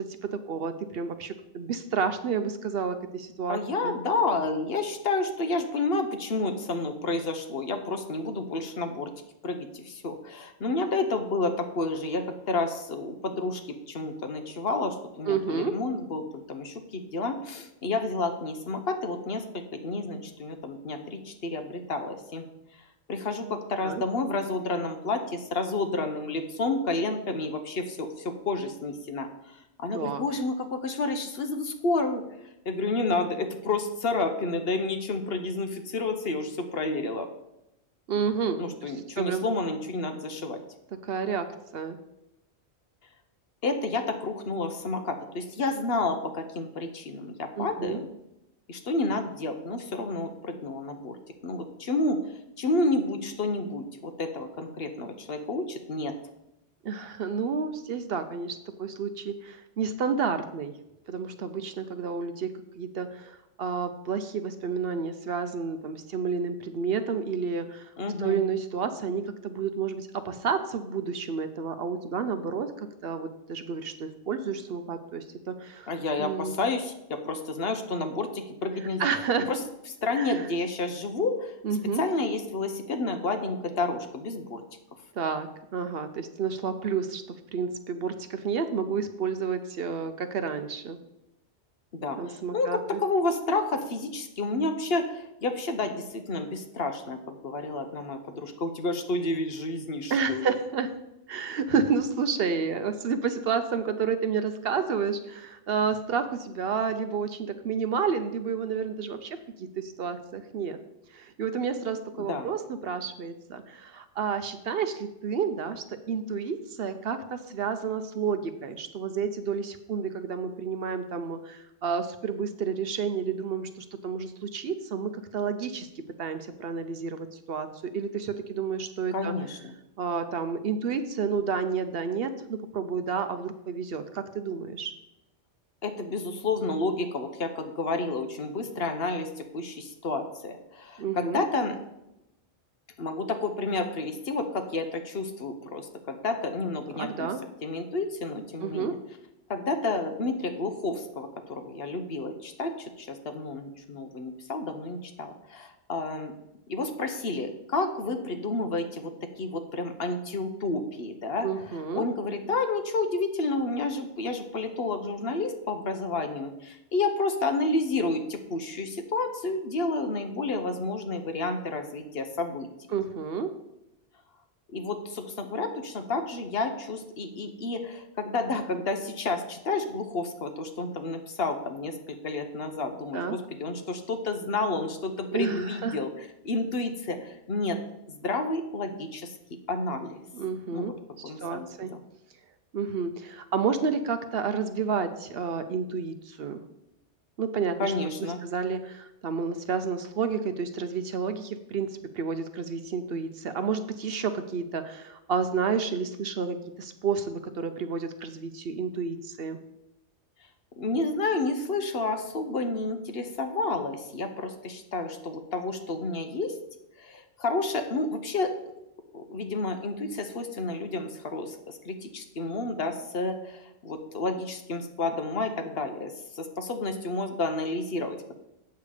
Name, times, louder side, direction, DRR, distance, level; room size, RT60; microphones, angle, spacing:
voice 1, 0.0-3.9 15.3-15.7 23.8-24.0 29.9-30.2 38.1-39.5 41.0-42.0 47.6-48.0 56.8-60.7 61.1-62.5 62.8-67.9 68.2-75.9 76.2-76.6 79.0-79.5 80.1-80.5 81.6-82.0 85.1-87.2 87.5-91.0 92.2-93.0 100.1-100.9 101.3-110.8 111.1-127.7 127.9-129.3 130.0-134.9 141.0-141.5 146.9-147.4 148.6-148.9 161.4-162.1 172.9-173.5 183.1-183.4 185.3-186.0 190.3-190.9 191.3-191.9 192.7-196.6 197.4-197.9 198.4-209.6, right 6 dB, 65° right, 10 dB, 0.8 m, -30 dB
voice 2, 3.5-9.1 9.4-13.6 13.9-22.5 23.1-32.4 32.7-37.3 38.6-40.6 43.6-48.1 48.7-51.2 51.4-52.2 52.6-56.1 68.0-68.4 75.9-79.1 79.5-79.6 80.0-81.6 82.0-84.6 91.9-100.6 112.2-112.5 129.1-129.7 135.8-141.8 143.0-147.3 147.6-149.0 149.5-156.3 156.7-161.5 162.0-172.7 174.7-186.1 186.4-187.8 188.1-189.4 189.7-190.2 190.7-190.9 191.2-192.0 197.8-198.4 210.8-216.6 217.0-218.6 219.1-228.4, left 3 dB, 60° left, 7 dB, 1.0 m, -30 dB
8.0 x 6.8 x 4.9 m, 0.88 s
omnidirectional pair, 1.2 m